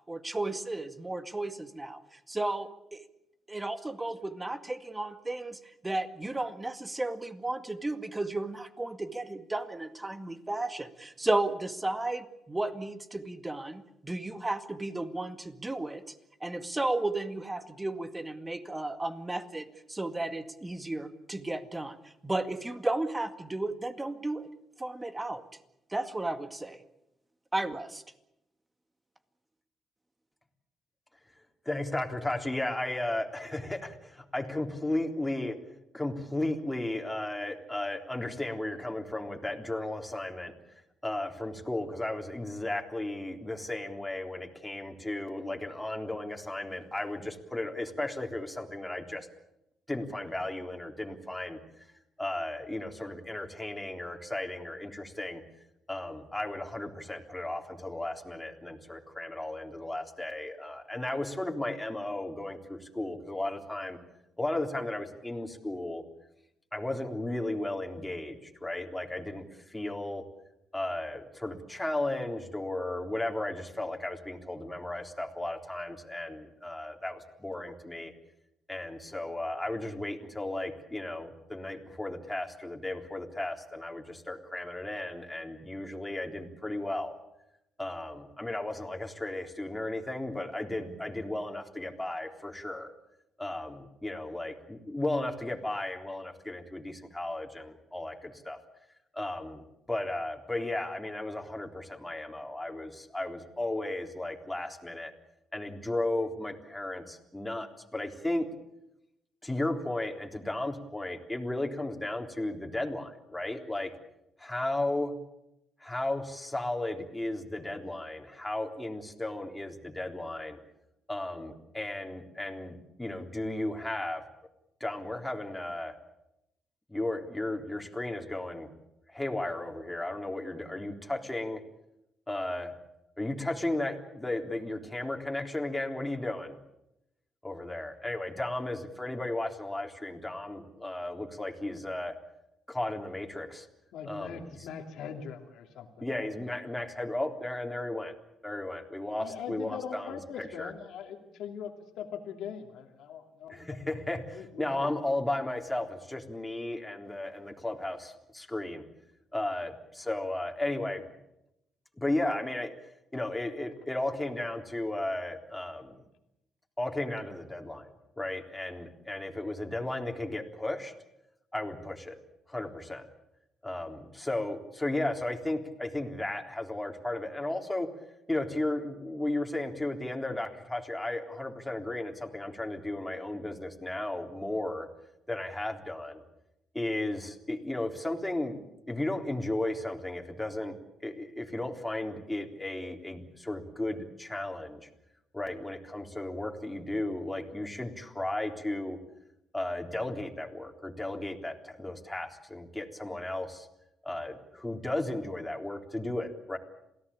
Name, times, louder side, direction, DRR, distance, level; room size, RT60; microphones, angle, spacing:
voice 1, 0.0-3.0 3.5-16.1 16.4-24.5 24.8-25.4 25.9-26.8 27.5-28.0, right 2 dB, 15° right, 9 dB, 2.1 m, -34 dB
voice 2, 31.7-35.6 35.9-40.5 41.0-49.3 49.9-51.6 52.2-55.4 55.9-64.0 64.4-66.0 66.7-70.2 70.7-78.1 78.7-87.1 87.8-92.9 93.4-98.6 99.1-105.1 105.5-108.5 109.4-113.9 114.4-115.1 115.8-120.6 121.1-124.2 124.8-126.0 126.9-128.7 129.1-131.6 132.3-132.8 133.2-136.6 137.4-142.1 142.7-143.7 144.1-144.7 146.0-148.1 148.4-150.7 153.5-158.8 159.3-161.0 162.0-162.7 163.1-166.0 166.8-167.9 168.2-170.9 171.5-172.2 172.5-173.1 173.6-177.9 178.3-184.9 185.3-186.2 186.7-188.6 188.9-190.8 191.0-194.9 195.3-199.0 199.5-203.7 204.0-206.6, left 1 dB, 10° left, 2 dB, 3.7 m, -34 dB
voice 3, 143.9-146.1 149.2-153.8 154.3-154.7, left 7 dB, 85° left, 4 dB, 2.8 m, -41 dB
27.5 x 17.5 x 8.6 m, 0.85 s
cardioid pair, 90°, 0 cm